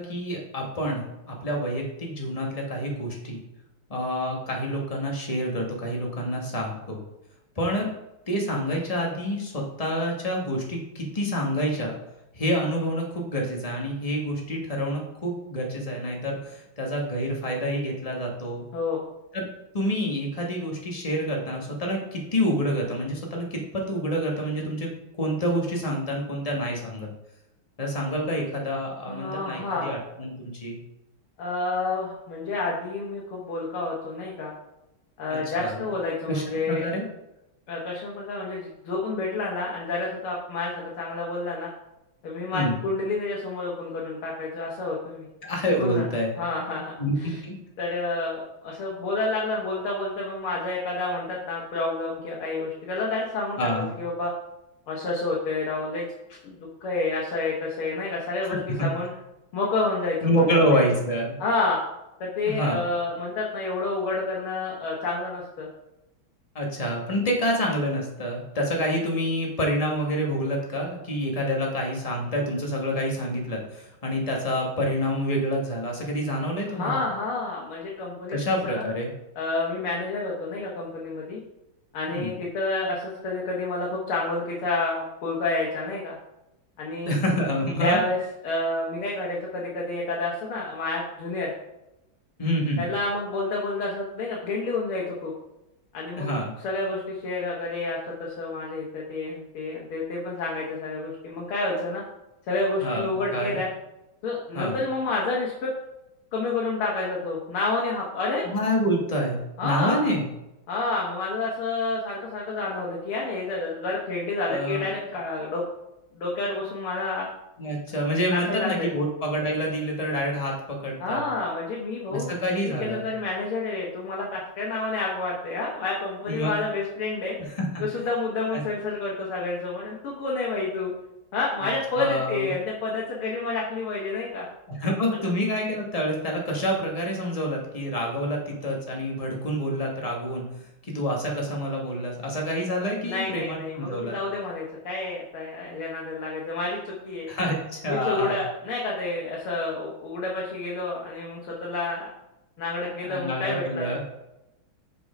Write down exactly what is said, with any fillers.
की आपण आपल्या वैयक्तिक जीवनातल्या काही गोष्टी अ, काही लोकांना शेअर करतो, काही लोकांना सांगतो. पण ते सांगायच्या आधी स्वतःच्या गोष्टी किती सांगायच्या हे अनुभवणं खूप गरजेचं आहे आणि हे गोष्टी ठरवणं खूप गरजेचं आहे. नाहीतर त्याचा गैरफायदाही घेतला जातो. हो. तर तुम्ही एखादी गोष्टी शेअर करताना स्वतःला किती उघडं करता? म्हणजे स्वतःला कितपत उघडं करता? म्हणजे तुमच्या कोणत्या गोष्टी सांगता आणि कोणत्या नाही सांगत? तर सांगाल का एखादा अ, म्हणतात ना, अ, एखादी हां. आठवण तुमची? अ, म्हणजे आधी मी खूप बोलका होतो नाही का. अ, अच्छा. जास्त बोलायचो म्हणजे कशाप्रकारे? अ, कशाप्रकारे म्हणजे जो पण भेटला ना आणि जरासा तो आप माझ्यासंग चांगला बोलला ना, तर मी माझी हं. कुंडली त्याच्यासमोर ओपन करून टाकायचो असा होतो मी काय पूर्ण. बोलताय? हां, हां, हां. तर अ, असं बोलायला लागलं ना बोलता-बोलता मग माझा एखादा म्हणतात ना प्रॉब्लेम किंवा काही गोष्टी त्याला डायरेक्ट सांगून हां. टाकायचं, की बाबा असं-असं होतंय राव, लईच दुःख आहे, असं आहे, तसं आहे, नाही का. सगळ्या गोष्टी सांगून मोकळं होऊन जायचं मोकळं पूर्णपणे. व्हायचं. हां, तर ते हां. अ, म्हणतात ना एवढं उघड करणं अ, चांगलं नसतं. अच्छा. पण ते का चांगलं नसतं? त्याचा काही तुम्ही परिणाम वगैरे भोगलात का? की एखाद्याला काही सांगताय, तुमचं सगळं काही सांगितलंत आणि त्याचा परिणाम वेगळाच झाला, असं कधी जाणवलंय तुम्हाला? हां, हां. म्हणजे कंपनीत कसं कशाप्रकारे? अ, मी मॅनेजर होतो नाही का कंपनीमध्ये आणि हं. तिथं असंच कधी-कधी मला खूप चांगुलकीचा पुळका यायचा नाही का आणि मग? त्यावेळेस अ, मी काय करायचो कधी-कधी एखादा असतो ना माझ्या ज्युनियर हं, हं. त्याला मग बोलता-बोलता असं नाही का फ्रेंडली होऊन जायचं खूप आणि मग हां. सगळ्या गोष्टी शेअर वगैरे असं-तसं माझ्या इथं ते आणि ते आणि ते ते पण सांगायचं सगळ्या गोष्टी. मग काय व्हायचं ना, सगळ्या गोष्टी मी हां. उघड काय? केल्या, तर हां. नंतर मग माझा रिस्पेक्ट कमी करून टाकायचा तो. नावाने हाक "अरे!" काय बोलताय? हां. नावाने? हां, मग मला असं सारखं-सारखं जाणवलं, की यार हे जरा जरा फ्रेंडली झालं, की अ, डायरेक्ट डोक डोक्यावर बसून मला अच्छा. म्हणजे म्हणतात नाचायला ना, की लागायचं. बोट पकडायला दिले तर डायरेक्ट हात पकडतात. हां, म्हणजे मी भाऊ असं किती काही बी केलं झालं? तर मॅनेजर आहे. तू मला कसं काय नावाने हाक मारतोय हां? माझ्या कंपनीत मग? माझा बेस्ट फ्रेंड आहे. तो सुद्धा मुद्दामून सर-सर करतो सगळ्यांसमोर आणि तू कोण आहे भाई तू? हां, माझ्यात पद आहे ते अच्छा. आणि त्या पदाचं गरिमा राखली पाहिजे नाही का? मग असं तुम्ही काय केलंत त्यावेळेस? त्याला कशाप्रकारे समजावलात, की रागवलात तिथंच आणि भडकून बोललात रागवून, की "तू असा कसा मला बोललास?" असं काही झालंय, की नाही, नाही, प्रेमाने नाही. मग मी समजावलात? जाऊ दे म्हणायचं. काय आहे आता ह्याच्या नादाला लागायचं. माझीच चुकी आहे. मीच अच्छा. उघडा नाही का ते असं उ उघड्यापाशी गेलो आणि मग स्वतःला नांगरट केलं. मग काय भेटणार आहे? नांगरटलं.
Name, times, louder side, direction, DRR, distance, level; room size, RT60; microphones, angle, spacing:
voice 1, 0.0-3.4 3.9-7.0 7.5-7.9 8.3-11.9 12.4-18.6 19.3-19.5 19.7-24.9 25.2-27.1 27.8-30.8 35.3-35.8 36.3-37.0 42.5-42.7 45.4-46.3 47.0-47.5 53.6-53.9 58.4-58.9 60.2-61.4 62.5-62.8 66.5-77.0 78.3-79.1 82.1-82.3 87.0-88.0 92.4-92.8 96.2-96.5 102.8-103.6 104.5-104.8 108.4-110.2 114.5-114.9 117.6-121.2 122.1-123.0 126.3-126.5 127.6-127.8 128.5-128.6 131.6-131.7 132.0-132.5 134.7-140.4 140.8-144.1 147.3-148.3 152.9-154.0, equal, 20° left, 0 dB, 1.3 m, -27 dB
voice 2, 18.7-19.1 29.0-29.9 31.4-34.5 35.2-36.8 37.7-41.7 42.2-45.3 45.8-46.1 46.4-46.9 47.2-47.4 47.8-53.7 54.0-54.3 54.9-56.0 56.4-59.1 59.5-60.6 61.4-61.8 62.2-65.7 76.7-78.4 78.6-78.9 79.4-81.4 81.9-86.2 86.8-87.1 87.8-88.2 88.4-91.5 92.8-95.3 95.9-102.0 102.5-103.7 104.2-105.7 106.3-108.5 109.6-110.0 110.7-115.6 116.1-117.3 118.3-118.9 121.0-122.3 122.6-127.4 127.8-130.9 131.3-134.5 135.1-135.2 143.0-147.3 147.8-152.1 152.6-154.0, left 3 dB, 90° left, -3 dB, 2.2 m, -29 dB
6.9 x 5.2 x 4.9 m, 0.92 s
omnidirectional pair, 2.3 m